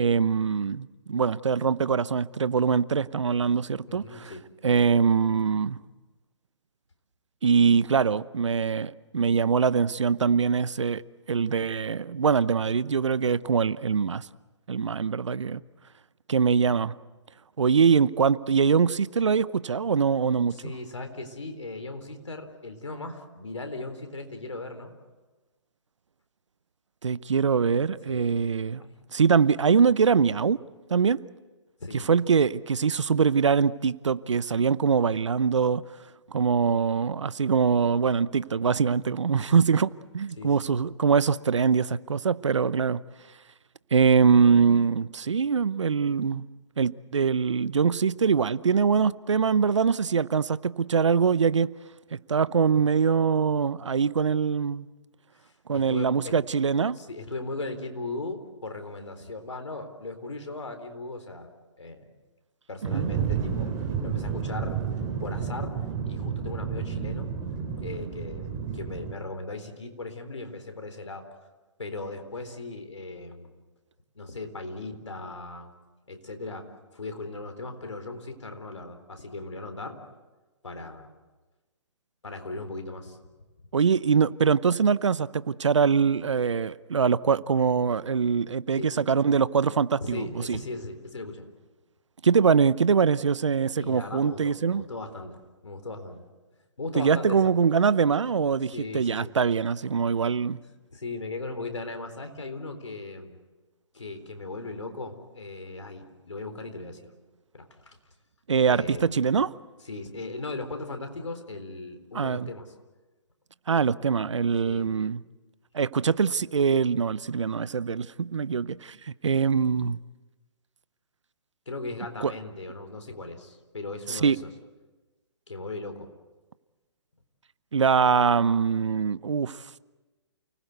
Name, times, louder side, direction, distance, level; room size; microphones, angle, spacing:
voice 1, 0.0-4.3 4.6-5.8 7.4-11.0 11.3-14.3 14.7-15.6 16.3-16.9 17.6-20.6 27.0-28.8 29.1-30.6 30.9-31.2 32.1-35.8 36.3-43.0 43.9-46.4 46.8-51.7 52.1-54.9 55.7-57.0 62.9-63.1 83.7-90.6 92.2-94.8 97.0-100.6 108.5-109.5 112.1-112.5 113.7-115.2 115.7-120.0 122.2-122.3 124.1-124.4 127.7-129.8, right 6 dB, 80° right, 0.8 m, -23 dB
voice 2, 3.9-4.5 20.5-24.9 28.1-28.3 28.8-28.9 31.8-32.1 39.3-39.7 40.4-40.8 55.4-56.4 56.9-61.5 61.8-62.1 62.7-63.7 64.0-64.8 65.2-65.8 66.0-67.3 67.8-71.3 71.8-73.5 74.2-75.7 76.1-76.7 76.9-80.0 80.6-81.1 82.2-83.2 88.8-88.9 90.0-91.5 93.8-96.2 96.8-97.4 98.7-99.3 100.9-103.4 103.9-107.0 107.5-108.0 108.7-109.2 109.8-112.7 114.6-114.9 121.7-124.5 125.5-126.1, left 2 dB, 90° left, 4.0 m, -38 dB
sound 1, 62.8-69.1, right 7 dB, 20° right, 3.5 m, -31 dB
29.0 x 20.0 x 8.1 m
hypercardioid pair, 140°, 15 cm